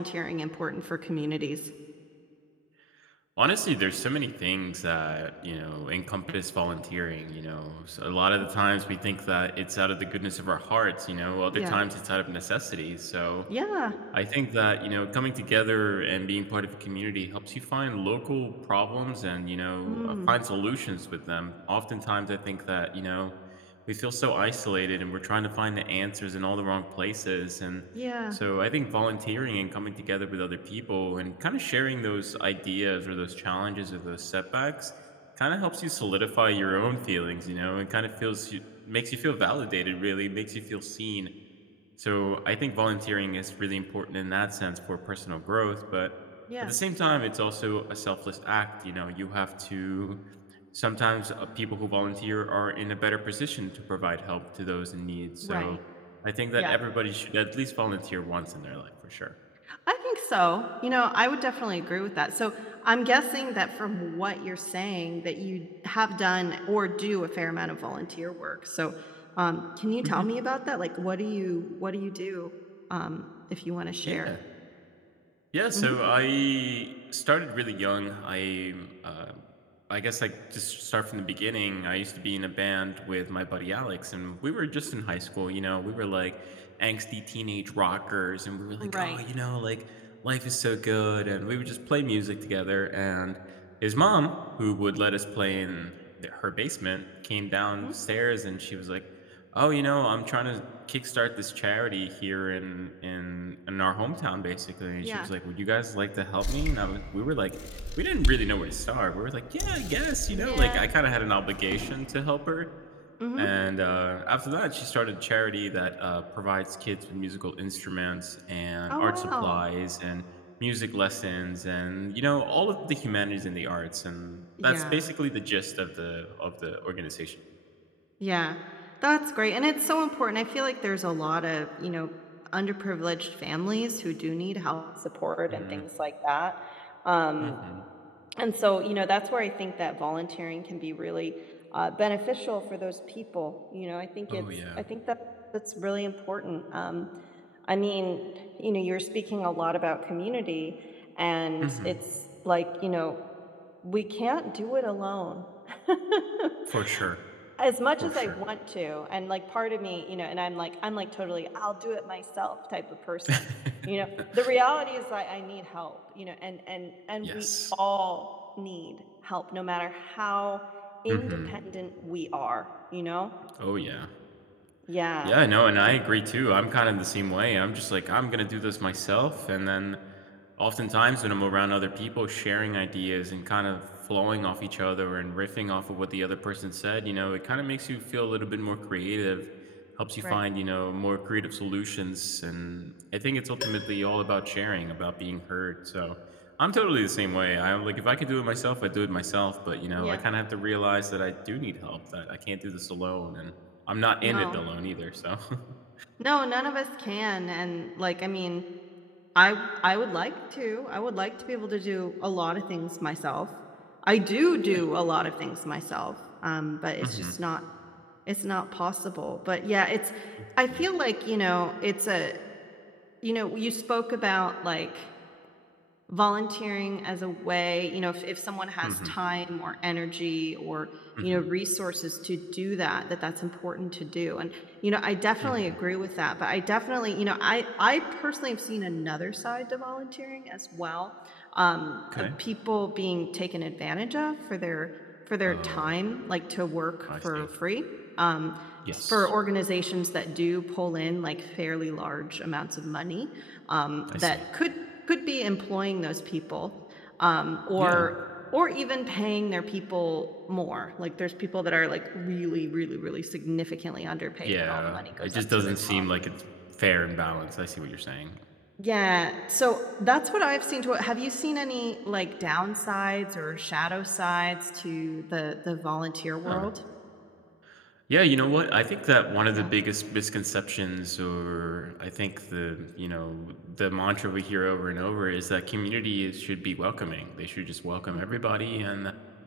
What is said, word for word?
volunteering important for communities? Honestly, there's so many things that, you know, encompass volunteering, you know. So a lot of the times we think that it's out of the goodness of our hearts, you know, other Yeah. times it's out of necessity. So Yeah. I think that, you know, coming together and being part of a community helps you find local problems and, you know, uh, Mm. find solutions with them. Oftentimes I think that, you know, we feel so isolated and we're trying to find the answers in all the wrong places. And Yeah. so I think volunteering and coming together with other people and kind of sharing those ideas or those challenges or those setbacks kind of helps you solidify your own feelings, you know, and kind of feels you makes you feel validated, really makes you feel seen. So I think volunteering is really important in that sense for personal growth, but at the Yeah. same time, it's also a selfless act. You know, you have to sometimes uh, people who volunteer are in a better position to provide help to those in need. So Right. I think that Yeah. everybody should at least volunteer once in their life for sure. I think so. You know, I would definitely agree with that. So I'm guessing that from what you're saying, that you have done or do a fair amount of volunteer work. So um, can you tell me Mhm. about that? Like, what do you what do you do um, if you want to share? Yeah. Yeah, so Hmm. I started really young. I, uh, I guess I just start from the beginning. I used to be in a band with my buddy Alex, and we were just in high school. You know, we were like angsty teenage rockers, and we were like, oh, Right. you know, like life is so good, and we would just play music together. And his mom, who would let us play in the, her basement, came Mhm. downstairs, and she was like, "Oh, you know, I'm trying to kickstart this charity here in in in our hometown, basically." And she was Yeah. like, "Would you guys like to help me?" And I was, we were like, we didn't really know where to start. We were like, "Yeah, I guess," you know, like I Yeah. kind of had an obligation to help her. Hmm. And uh, after that, she started a charity that uh, provides kids with musical instruments and Oh art wow. supplies and music lessons and you know all of the humanities and the arts. And that's Yeah. basically the gist of the of the organization. Yeah, that's great. And it's so important. I feel like there's a lot of, you know, underprivileged families who do need help, support, and things like that. Um, Hmm. and so, you know, that's where I think that volunteering can be really uh, beneficial for those people. You know, I think Oh it's, I yeah. think that that's really important. Um, I mean, you know, you're speaking a lot about community, and Mhm. it's like, you know, we can't do it alone. For sure. As much For as I sure. want to, and, like, part of me, you know, and I'm like I'm like totally, "I'll do it myself" type of person, you know? The reality is that I need help, you know, and and and we Yes. all need help no matter how Mhm. independent we are, you know? Oh, yeah. Yeah, Yeah. no, and I agree too. I'm kind of the same way. I'm just like, I'm gonna do this myself, and then oftentimes when I'm around other people sharing ideas and kind of flowing off each other and riffing off of what the other person said, you know, it kind of makes you feel a little bit more creative, helps you Right. find, you know, more creative solutions. And I think it's ultimately all about sharing, about being heard. So I'm totally the same way. I'm like, if I could do it myself, I'd do it myself. But, you know, I Yeah. kind of have to realize that I do need help, that I can't do this alone. And I'm not in it No. alone either. So, No, none of us can, and, like, I mean, I I would like to. I would like to be able to do a lot of things myself. I do yeah. do a lot of things myself, um, but it's just Hmm. not it's not possible. But yeah, it's I feel like, you know, it's a you know, you spoke about like volunteering as a way, you know, if, if someone has Hmm. time or energy or, you know, Hmm. resources to do that, that that's important to do. And, you know, I definitely Hmm. agree with that. But I definitely, you know, I, I personally have seen another side to volunteering as well, um, of Okay. people being taken advantage of for their, for their Oh, time, like to work I for see. free. Um, for Yes, organizations that do pull in like fairly large amounts of money, um, I see. that could could be employing those people, um, Yeah. or or even paying their people more. Like there's people that are like really, really, really significantly underpaid, and all the Yeah. money It goes just up to the doesn't seem top. like it's fair and balanced. I see what you're saying. Yeah, so that's what I've seen to it. Have you seen any like downsides or shadow sides to the the volunteer Huh. world? Yeah, you know what? I think that one of the Yeah. biggest misconceptions, or I think the, you know, the mantra we hear over and over is that community is, should be welcoming. They should just welcome Mhm. everybody. And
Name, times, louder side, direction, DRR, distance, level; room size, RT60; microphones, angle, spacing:
voice 1, 0.0-1.7 11.5-11.8 13.5-14.0 19.9-20.3 27.9-28.4 46.5-46.7 55.4-55.8 56.6-56.7 59.7-69.1 69.4-72.5 72.9-74.3 75.7-75.9 88.8-89.2 97.8-97.9 105.0-105.3 110.4-110.8 113.2-113.5 118.9-119.6 124.7-125.0 128.2-128.6 129.0-132.1 132.5-137.6 138.4-141.3 141.7-144.4 144.8-145.1 145.5-147.1 147.7-148.2 148.6-150.7 151.2-152.0 152.4-153.2 153.8-157.1 157.6-163.4 163.9-164.1 164.3-167.5 167.8-168.3 168.6-169.0 169.2-170.6 171.0-173.3 174.9-175.3 190.2-190.4 200.0-200.2 204.2-204.6 206.2-208.6 209.3-213.5 214.1-216.1 216.4-217.6 218.3-222.3 223.2-225.1 226.1-230.9 231.2-244.9 245.3-247.9 248.2-254.7 255.1-258.1 258.5-265.3 265.6-266.0 268.8-276.7 279.6-279.7, right 1 dB, 5° right, 9 dB, 0.7 m, -30 dB
voice 2, 3.4-13.5 14.1-23.3 23.9-27.8 28.4-34.9 35.4-38.6 38.9-41.3 42.0-46.1 46.6-50.2 50.7-55.8 56.2-59.3 70.0-70.3 74.0-74.4 75.5-79.4 79.9-90.0 90.2-93.4 93.8-95.9 96.2-97.0 97.3-99.0 99.3-100.6 100.9-107.5 108.0-112.7 113.4-120.2 120.6-127.4 135.5-135.8 137.4-137.8 144.3-144.8 151.6-151.9 156.7-157.2 158.0-158.3 163.2-163.7 164.3-164.4 167.2-167.7 171.1-171.5 173.6-174.1 175.2-180.0 180.6-183.8 184.1-189.4 190.0-196.2 196.6-203.5 203.9-205.6 214.7-214.8 217.0-217.3 228.8-229.1 231.2-231.4 235.4-235.5 242.2-242.4 245.4-245.9 247.1-247.5 248.9-249.3 254.1-254.4 257.8-258.1 264.4-266.3 266.8-268.4 276.4-276.7 277.7-277.8 278.1-289.1, right 4 dB, 75° right, 13 dB, 0.7 m, -29 dB
sound 1, 106.4-107.0 107.5-108.4 108.8-108.9 109.6-110.7 111.4-111.9, equal, 60° left, 3.3 m, -29 dB
Piano, 193.6-195.7 196.0-196.1, left 5 dB, 45° left, 2.0 m, -42 dB
29.0 x 16.0 x 9.8 m, 2.7 s
head